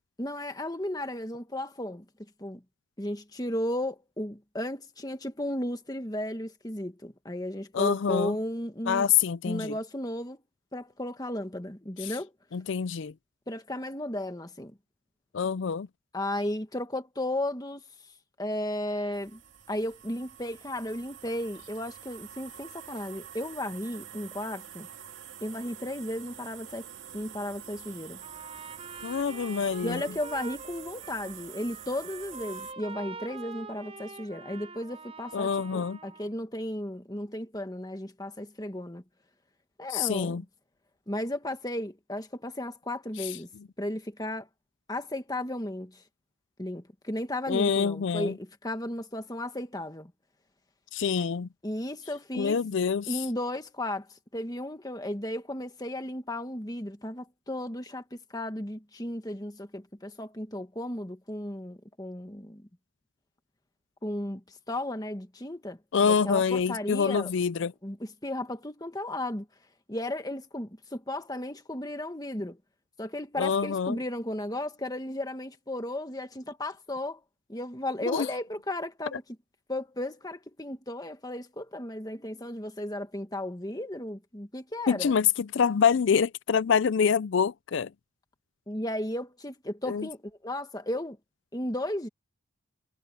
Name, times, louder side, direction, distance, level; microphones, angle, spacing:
voice 1, 0.2-2.0 2.4-2.6 3.0-9.1 9.4-10.4 10.7-12.3 13.5-14.7 16.1-17.8 18.4-19.4 19.7-24.9 25.4-26.9 27.1-28.2 29.8-39.0 39.8-40.4 41.1-43.5 43.8-44.5 44.9-46.0 46.6-50.1 51.6-52.6 53.1-62.7 64.0-67.3 67.8-69.5 69.9-72.6 73.0-77.2 77.5-79.2 79.7-85.1 88.7-91.2 91.5-92.1, left 1 dB, 20° left, 1.6 m, -34 dB
voice 2, 7.7-8.4 8.9-9.8 12.0-12.1 12.5-13.1 15.3-15.9 29.0-30.0 35.3-36.0 39.9-40.4 43.2-43.3 47.5-48.3 50.9-51.5 52.4-53.1 65.9-67.7 73.4-74.0 78.1-78.3 84.9-87.9 89.9-90.1, left 6 dB, 60° left, 0.4 m, -26 dB
sound 1, 19.1-32.7, right 9 dB, 65° right, 2.3 m, -47 dB
Trumpet, 28.2-36.3, right 4 dB, 30° right, 4.0 m, -45 dB
head